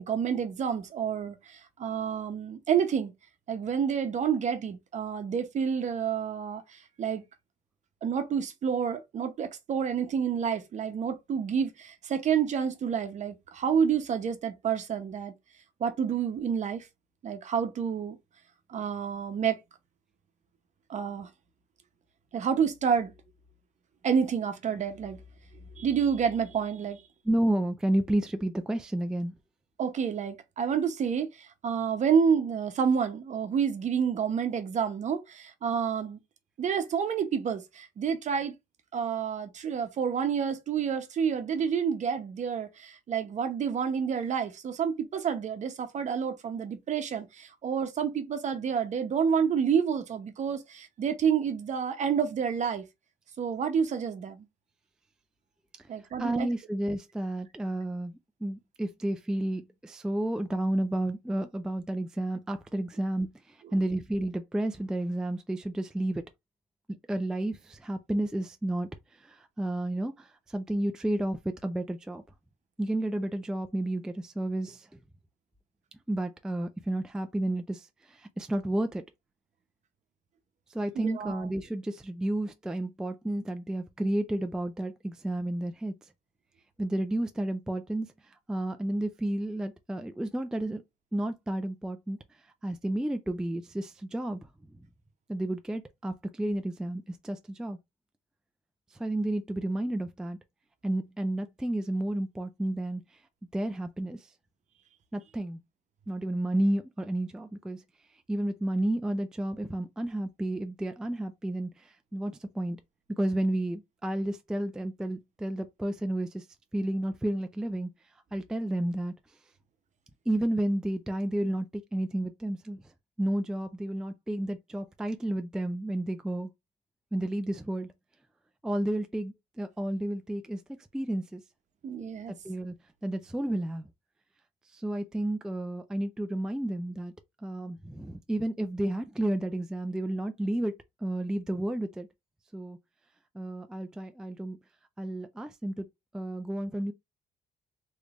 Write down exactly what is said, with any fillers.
government exams or um, anything. Like when they don't get it, uh, they feel uh, like not to explore not to explore anything in life, like not to give second chance to life. Like how would you suggest that person that what to do in life, like how to uh, make uh, like how to start anything after that? Like, did you get my point? Like, No, can you please repeat the question again? okay, like I want to say, uh, when uh, someone uh, who is giving government exam, no, um, there are so many peoples, they tried uh, three, uh, for one years, two years, three years, they didn't get their like what they want in their life. So some peoples are there, they suffered a lot from the depression, or some peoples are there, they don't want to leave also because they think it's the end of their life. So what do you suggest them, like what do you I actually? suggest that uh, mm, if they feel so down about uh, about that exam after the exam, and they feel depressed with their exams, they should just leave it. A life's happiness is not, uh, you know, something you trade off with a better job. You can get a better job, maybe you get a service, but uh, if you're not happy, then it is it's not worth it. So I think uh, Yeah. they should just reduce the importance that they have created about that exam in their heads. When they reduce that importance, uh, and then they feel that uh, it was not that is not that important as they made it to be. It's just a job that they would get after clearing that exam. It's just a job. So I think they need to be reminded of that, and and nothing is more important than their happiness. Nothing, not even money or any job, because even with money or the job, if I'm unhappy, if they're unhappy, then what's the point? Because when we I'll just tell them tell, tell the person who is just feeling not feeling like living, I'll tell them that even when they die, they will not take anything with themselves. No job, they will not take that job title with them when they go when they leave this world. All they will take the all they will take is the experiences that they Yes. will that that soul will have. So I think uh, I need to remind them that um, even if they had cleared that exam, they will not leave it, uh, leave the world with it. So uh, I'll try. I'll do. I'll ask them to uh, go on from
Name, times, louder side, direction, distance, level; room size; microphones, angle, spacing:
voice 1, 0.0-3.1 3.5-7.2 8.0-15.3 15.8-16.9 17.2-18.2 18.7-19.6 20.9-21.3 22.3-23.1 24.0-25.2 25.7-27.0 29.8-36.2 36.6-38.6 38.9-52.8 53.4-54.5 55.9-56.5 81.0-81.5 131.8-132.3, right 7 dB, 45° right, 0.8 m, -29 dB
voice 2, 27.2-29.3 55.8-55.9 56.2-66.2 67.1-72.2 72.8-74.9 76.1-79.0 80.7-86.1 86.8-90.8 91.1-92.2 92.6-94.5 94.8-94.9 95.3-97.8 98.9-100.4 100.8-103.2 103.5-104.3 105.1-105.6 106.1-107.8 108.3-112.8 113.1-116.5 116.7-117.9 118.3-119.1 120.3-122.8 123.2-126.5 127.1-127.9 128.6-130.6 130.9-131.4 132.4-132.7 133.0-133.9 134.7-137.1 137.4-140.7 141.0-142.1 142.5-142.8 143.3-144.6 145.0-145.9 146.1-146.9, right 1 dB, 5° right, 0.3 m, -31 dB
3.3 x 3.2 x 2.4 m
cardioid pair, 110°, 17 cm